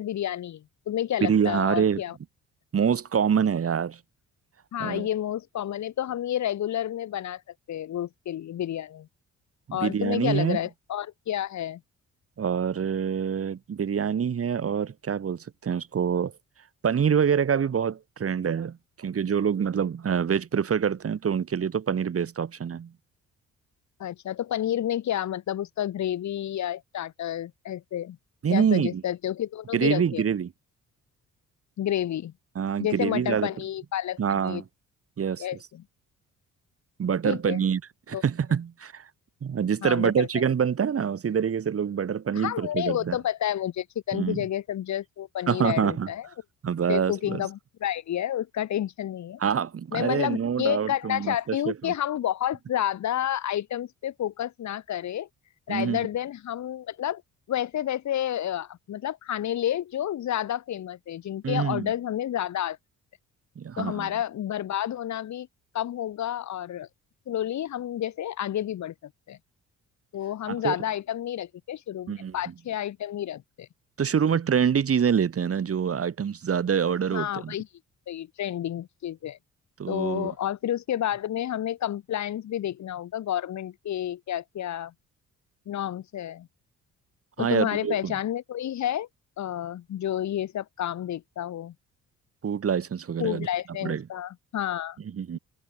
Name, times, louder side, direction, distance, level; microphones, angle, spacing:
voice 1, 0.0-2.1 4.7-7.4 7.7-9.1 9.7-11.8 24.0-28.2 28.5-30.2 31.8-32.3 32.8-34.6 35.4-35.8 37.2-37.6 38.1-38.2 39.8-40.3 42.3-46.3 46.9-49.4 49.9-55.3 55.7-57.2 57.5-62.8 63.8-65.5 65.7-66.9 67.3-68.9 69.3-69.4 70.1-73.7 77.1-77.7 78.1-79.4 79.9-84.9 85.7-86.5 87.4-89.1 89.4-91.7 93.2-95.0, left 11 dB, 70° left, 2.5 m, -30 dB
voice 2, 1.2-2.0 2.7-4.0 4.8-5.1 9.7-10.6 12.4-16.3 16.8-22.9 28.4-29.0 29.7-30.5 32.6-33.5 34.2-34.6 35.2-35.5 37.0-37.8 38.1-39.0 39.4-43.2 44.1-44.4 45.5-46.1 46.6-47.4 49.4-51.9 55.7-56.0 61.4-61.9 63.6-64.1 70.5-70.8 72.1-72.4 74.0-77.5 79.8-80.3 87.4-88.1 92.4-93.5 93.8-94.0 95.1-95.4, right 7 dB, 50° right, 5.2 m, -26 dB
cardioid pair, 90°, 30 cm